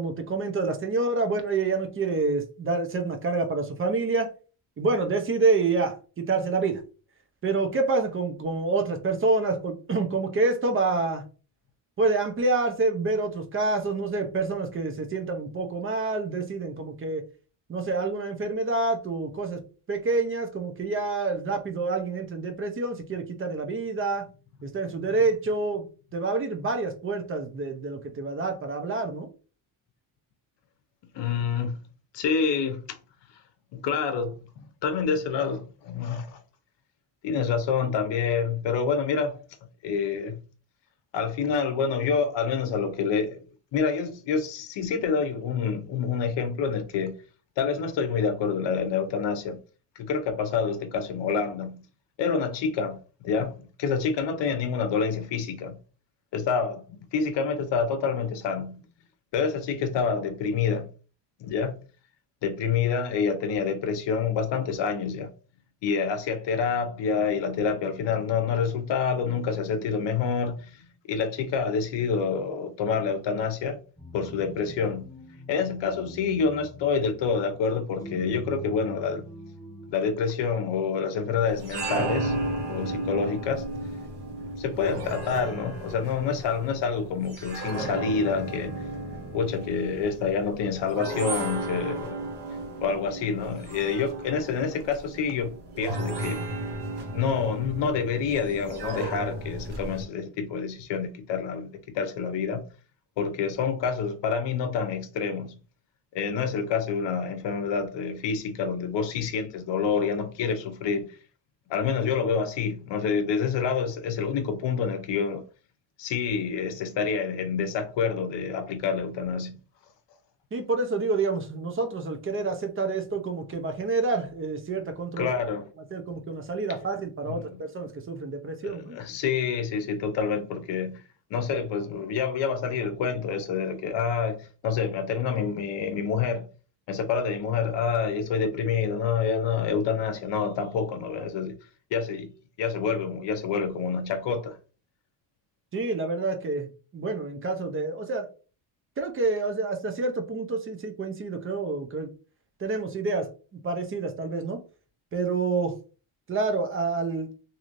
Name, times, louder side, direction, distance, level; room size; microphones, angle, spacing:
voice 1, 0.0-4.3 4.8-6.8 7.4-11.2 12.0-17.2 17.7-19.6 19.9-24.3 24.6-25.9 26.1-29.3 120.5-125.3 125.9-129.0 145.7-148.3 149.0-152.1 152.6-153.3 153.6-154.6 155.1-155.7 156.3-157.3, right 3 dB, 25° right, 0.6 m, -27 dB
voice 2, 31.1-31.8 32.1-33.0 33.7-36.4 37.2-39.4 39.8-40.4 41.1-43.4 43.7-47.1 47.6-49.6 50.0-51.8 52.2-55.8 56.3-58.8 59.3-60.9 61.4-61.8 62.4-65.3 65.8-73.8 74.1-75.0 75.5-79.3 79.9-83.7 84.6-88.7 89.3-92.3 92.8-96.4 97.1-102.6 103.2-105.6 106.1-111.1 111.7-115.4 116.0-119.6 125.2-125.7 127.3-127.6 128.6-131.0 131.3-136.5 136.9-141.6 141.9-142.3 142.6-144.6, left 6 dB, 65° left, 0.8 m, -27 dB
sound 1, 74.0-79.9, equal, 5° left, 0.8 m, -44 dB
sound 2, 81.5-100.0, right 2 dB, 55° right, 1.0 m, -34 dB
3.1 x 2.7 x 2.6 m
cardioid pair, 110°, 47 cm